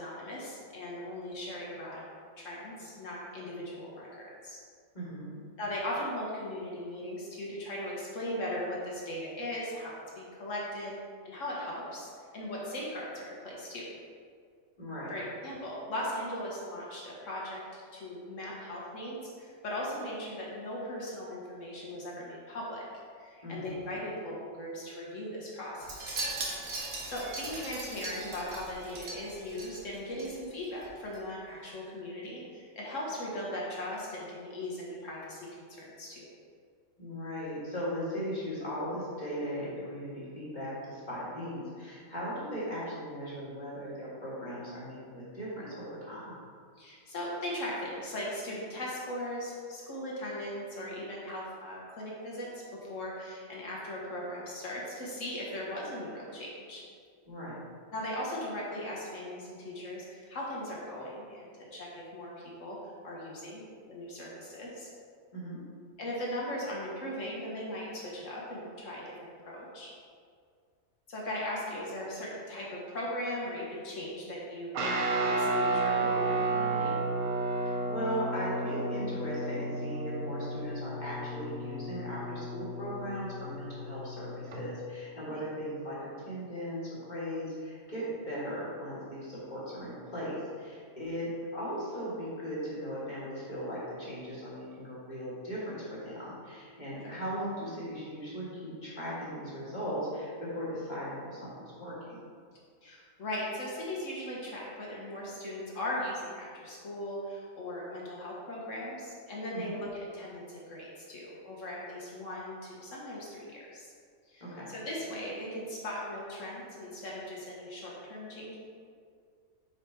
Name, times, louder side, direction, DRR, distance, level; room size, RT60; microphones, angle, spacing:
voice 1, 0.0-2.1 2.4-4.6 5.6-10.9 11.2-13.9 15.1-22.8 23.2-26.2 27.0-36.3 46.8-52.6 52.9-56.8 57.9-62.8 63.0-63.6 63.9-64.9 66.0-69.9 71.1-74.7 75.2-77.0 85.3-85.4 97.0-97.1 102.8-113.9 114.3-118.6, left 1 dB, 60° left, -4 dB, 1.6 m, -38 dB
voice 2, 4.9-5.3 14.8-15.1 23.4-23.8 37.0-46.3 57.3-57.6 65.3-65.6 77.9-102.2 109.5-109.8 114.4-114.7, equal, 35° left, -8 dB, 1.7 m, -38 dB
Wind chime, 25.8-30.3 30.6-30.9 31.1-31.2, right 2 dB, 90° right, 1.6 m, -39 dB
Guitar, 74.7-84.6, right 2 dB, 70° right, 1.1 m, -32 dB
4.9 x 4.8 x 4.6 m, 2.1 s
omnidirectional pair, 1.5 m